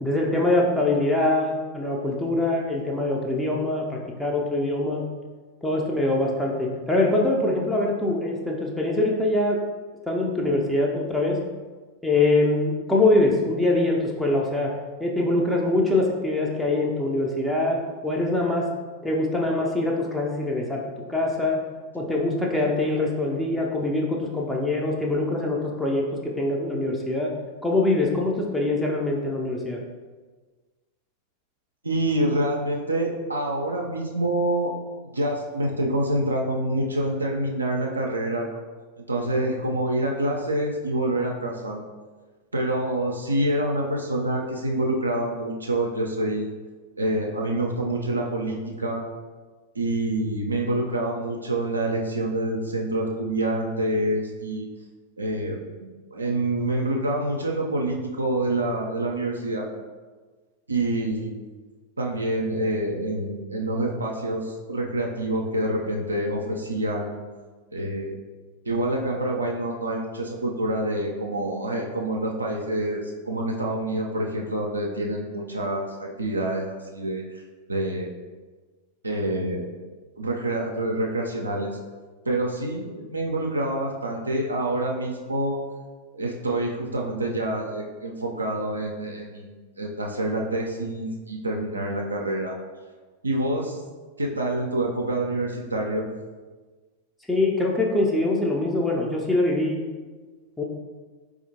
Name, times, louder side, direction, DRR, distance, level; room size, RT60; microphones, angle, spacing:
voice 1, 0.0-5.0 5.6-9.6 10.1-11.4 12.0-14.7 15.0-18.7 19.0-20.8 21.1-21.6 21.9-27.3 27.6-29.8 97.3-99.8 100.6-100.7, left 2 dB, 5° left, -2 dB, 0.4 m, -23 dB
voice 2, 31.8-34.7 35.1-38.6 39.0-41.8 42.5-46.5 47.0-49.0 49.8-54.7 55.2-55.6 56.1-59.7 60.7-61.3 62.0-67.1 67.7-68.2 68.7-77.4 77.7-78.1 79.0-79.7 80.2-81.7 82.3-85.6 86.1-89.5 89.8-92.6 93.2-93.8 94.2-96.1, right 1 dB, 80° right, 0 dB, 0.4 m, -27 dB
4.2 x 2.4 x 2.7 m, 1.4 s
figure-of-eight pair, 90°, 0 cm